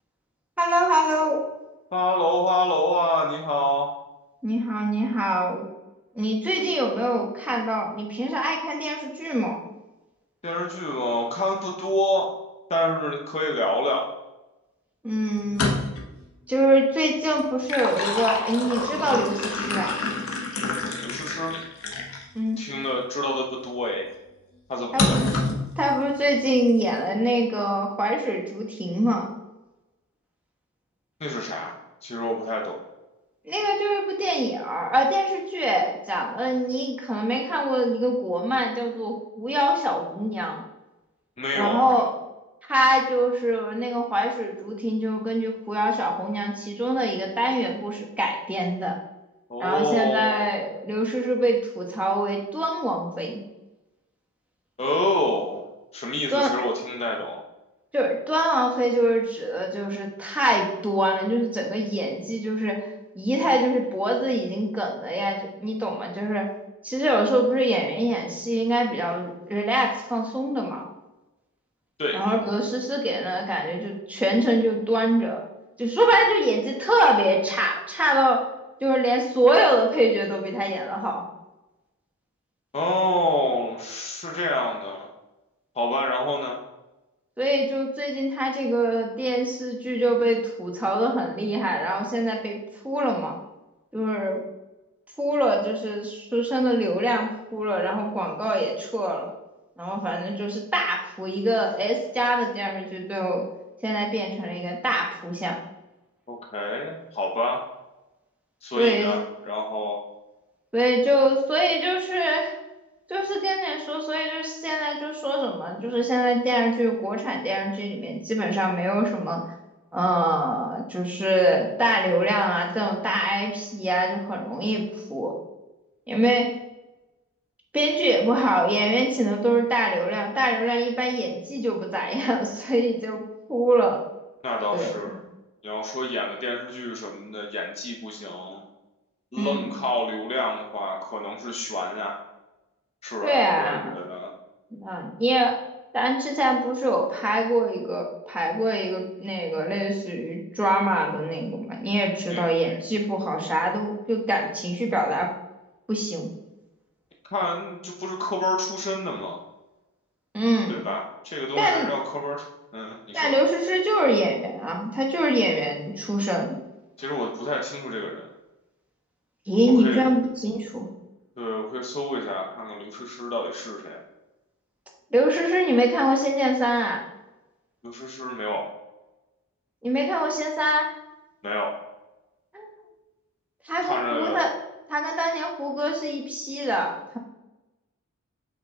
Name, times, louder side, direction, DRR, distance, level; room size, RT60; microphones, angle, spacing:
voice 1, 0.6-1.4 4.4-5.7 6.1-9.6 15.0-15.7 16.5-19.9 22.3-22.7 24.9-25.2 25.8-29.3 33.5-40.6 41.5-42.1 42.6-49.0 49.6-53.4 56.3-56.5 57.9-62.9 63.1-66.5 66.8-70.8 72.1-75.4 75.8-78.5 78.8-81.3 87.4-92.6 92.8-93.3 93.9-94.4 95.2-99.3 99.8-103.5 103.8-105.5 108.8-109.2 110.7-112.6 113.1-119.4 119.9-125.3 126.1-126.6 127.7-134.0 134.7-134.9 139.4-139.7 143.2-143.9 144.7-145.6 145.9-155.3 155.9-156.3 160.3-160.8 161.6-161.9 163.1-166.6 169.5-170.9 175.1-177.0 179.8-180.9 182.5-182.7 183.6-184.5 184.9-187.2, right 1 dB, 5° right, 0 dB, 1.3 m, -24 dB
voice 2, 1.9-3.9 10.4-12.3 12.7-14.1 21.0-21.5 22.6-24.1 24.7-25.2 31.2-32.8 41.4-41.8 49.5-50.4 54.8-55.7 55.9-57.4 72.0-72.2 82.7-85.1 85.7-86.6 106.3-107.6 108.6-110.0 134.4-135.2 135.6-138.7 139.3-142.2 143.0-144.3 152.3-152.5 157.3-159.4 160.7-162.4 162.7-163.3 167.0-168.3 169.7-170.0 171.4-174.0 177.8-178.7 181.4-181.7 183.8-184.4, left 1 dB, 30° left, 1 dB, 0.8 m, -27 dB
sound 1, 15.4-16.1 17.4-22.2 22.9-23.0 25.0-25.6, left 3 dB, 80° left, 1.5 m, -27 dB
8.4 x 5.8 x 3.9 m, 0.98 s
head